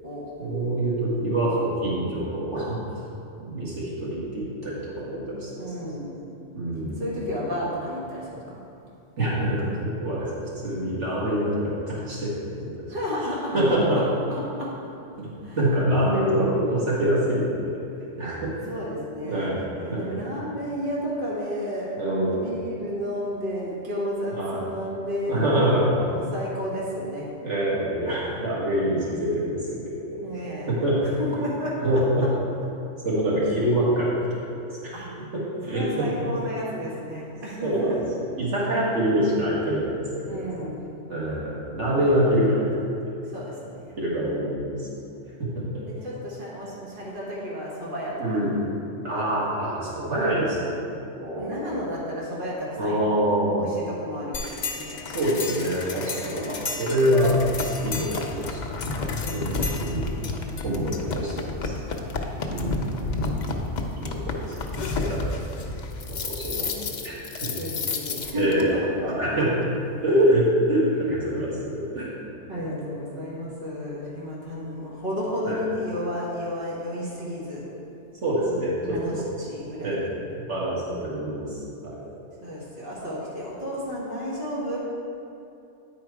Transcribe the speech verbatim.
こういう時は、その近所のお店一人で行ったりとかだったりしますね。うん。うん。そういう時はバーとかに行ったりするんですか？いや、なんか結構あれですね、普通にラーメン屋とか行ったりして、なんかラーメンとかの方がお酒安いんで。そうですね。はい。でもラーメン屋とかでうん。ビール飲んで餃子つあまんでもう最高ですよね。ええいや、あれいい人生的ですよね。ねそれもなんか昼間から行くとかいいですあ、それ最高なやつですね。そうなんですよ。居酒屋っていうイメージが相手なんですけうど、ん。うん、ラーメンは昼から行くっていう、そうですね。昼から飲むんですよね。で、ちょっとしゃ、もししゃれた時は蕎麦屋とか。うん。ああ、ああ、そば屋いいですね。お長野だったら蕎麦屋たくさん美味しいとあ、こもありますしね。そうですね。確かに。あ、それはいいこと聞きました。僕も試してみます。いいところですね。見つけたら、ちょっと教えてください。ぜひぜひ。ええあありがとうございます。ありがとうございます。今、たほどほどはい。に弱弱酔いすぎず、そうですね。ちょっ楽と、しいぐらいで。ええバランス取って飲みます。はい。そうですよ。朝起きて、お父さん大丈夫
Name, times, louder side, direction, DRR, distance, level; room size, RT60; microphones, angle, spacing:
voice 1, 0.4-3.0 3.5-5.9 6.6-7.1 9.2-10.3 10.6-12.3 12.6-12.8 13.5-14.0 15.2-17.7 18.2-18.5 19.2-20.0 22.0-22.5 24.3-24.6 25.3-25.9 27.4-29.8 30.1-30.2 30.7-31.0 31.8-32.2 33.0-34.9 35.6-36.1 37.6-38.0 38.4-40.0 40.3-40.4 41.1-42.9 44.0-44.9 45.4-45.5 45.7-45.8 48.2-48.6 49.0-50.9 51.2-51.7 52.8-53.7 55.1-57.4 57.8-58.7 59.5-60.2 60.6-61.7 62.5-63.0 63.4-64.8 65.1-65.3 66.1-67.5 68.3-69.6 70.0-72.1 75.4-75.6 78.2-79.3 79.8-80.0 80.3-82.0, right 1 dB, 75° right, -7 dB, 1.9 m, -25 dB
voice 2, 5.6-6.2 7.0-8.6 12.9-13.6 13.9-14.7 15.4-15.6 18.7-19.5 19.7-25.4 26.0-27.3 30.2-30.7 31.2-32.3 34.9-35.1 35.7-38.0 40.2-40.9 43.3-43.9 45.9-48.5 51.4-53.0 53.6-55.2 56.3-56.7 59.1-59.7 67.6-69.1 72.5-77.6 78.9-80.0 82.4-84.8, equal, 45° right, -7 dB, 1.8 m, -32 dB
sound 1, 54.3-68.6, left 3 dB, 50° left, 0.6 m, -31 dB
9.4 x 4.5 x 4.7 m, 2.8 s
omnidirectional pair, 1.2 m